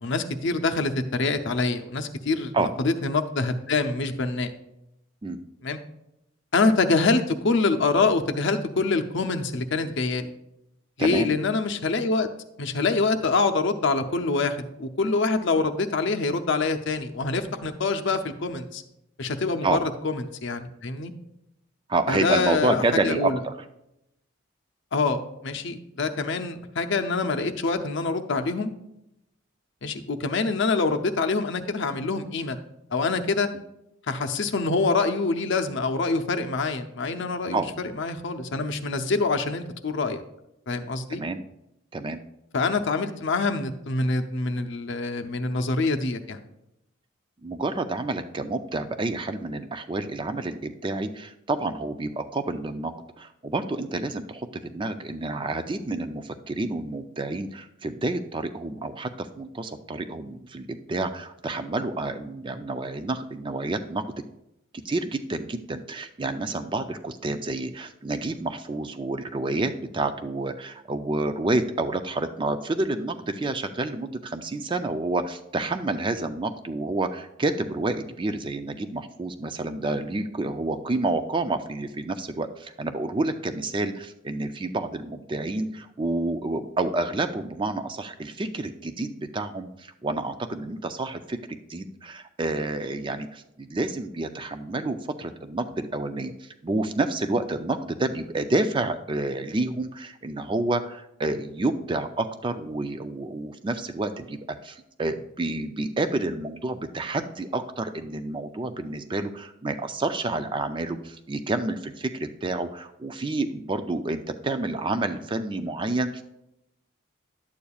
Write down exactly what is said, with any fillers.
وناس كتير دخلت اتريقت عليّا، وناس كتير آه. نقدتني نقد هدّام مش بنّاء، إمم. تمام، أنا تجاهلت كل الآراء وتجاهلت كل الcomments اللي كانت جاية لي، ليه؟ تمام. لإن أنا مش هالاقي وقت، مش هالاقي وقت أقعد أرُد على كل واحد، وكل واحد لو ردّيت عليه هيرُد عليّا تاني، وهنفتح نقاش بقى في الcomments مش هتبقى آه. مجرد comments يعني، فاهمني؟ آه، هيبقى الموضوع فده حاجة جدلي أولى. أكتر. آه، ماشي، ده كمان حاجة إن أنا ما لقيتش وقت إن أنا أرُد عليهم، ماشي، وكمان إن أنا لو ردّيت عليهم أنا كده هاعمل لهم قيمة، أو أنا كده هاحسّسه إن هو رأيه ليه لازمة أو رأيه فارق معايا، مع إن أنا رأيي مش آه. فارق معايا خالص، أنا مش منزّله عشان أنت تقول رأيك، فاهم قصدي؟ تمام، تمام. فأنا اتعاملت معاها من الط من ال من ال من النظرية ديّة يعني. مجرد عملك كمُبدع بأي حال من الأحوال، العمل الإبداعي طبعًا هو بيبقى قابل للنقد، وبرضه أنت لازم تحُط في دماغك إن العديد من المفكرين والمبدعين في بداية طريقهم أو حتى في منتصف طريقهم في الإبداع تحمّلوا آآ نوع نق نوعيات نقد كتير جدًا، جدًا. يعني مثلًا بعض الكُتّاب زي نجيب محفوظ والروايات بتاعته و ورواية أولاد حارتنا فضل النقد فيها شغّال لمدة خمسين سَنة وهو تحمّل هذا النقد وهو كاتب روائي كبير زي نجيب محفوظ مثلًا ده ليه ق هو قيمة وقامة في في نفس الوقت. أنا باقوله لك كمثال إن في بعض المبدعين و و أو أغلبهم بمعنى أصح، الفكر الجديد بتاعهم وأنا أعتقد إن أنت صاحب فكر جديد آآ يعني لازم بيتحمّلوا فترة النقد الأولانية، وفي نفس الوقت النقد ده بيبقى دافع آآ ليهم إن هو آآ يُبدع أكتر و و وفي نفس الوقت بيبقى آآ بي بيقابل الموضوع بتحدّي أكتر إن الموضوع بالنسبة له ما يأثّرش على أعماله، يكمّل في الفكر بتاعه، وفي برضه أنت بتعمل عمل فني معيّن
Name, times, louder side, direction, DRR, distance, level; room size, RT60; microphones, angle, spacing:
voice 1, 0.0-4.5 5.6-5.8 6.5-10.3 11.0-12.3 12.6-18.8 19.2-21.1 22.1-23.4 24.9-28.7 29.8-32.6 32.9-33.5 34.1-37.6 38.0-40.2 40.7-41.2 42.5-46.4, left 3 dB, 55° left, 7 dB, 0.6 m, -25 dB
voice 2, 11.0-11.3 19.6-19.8 21.9-23.5 37.5-37.7 41.1-41.4 41.9-42.2 47.4-64.1 64.7-116.2, right 2 dB, 25° right, 9 dB, 0.4 m, -29 dB
11.5 x 8.5 x 2.3 m, 0.84 s
head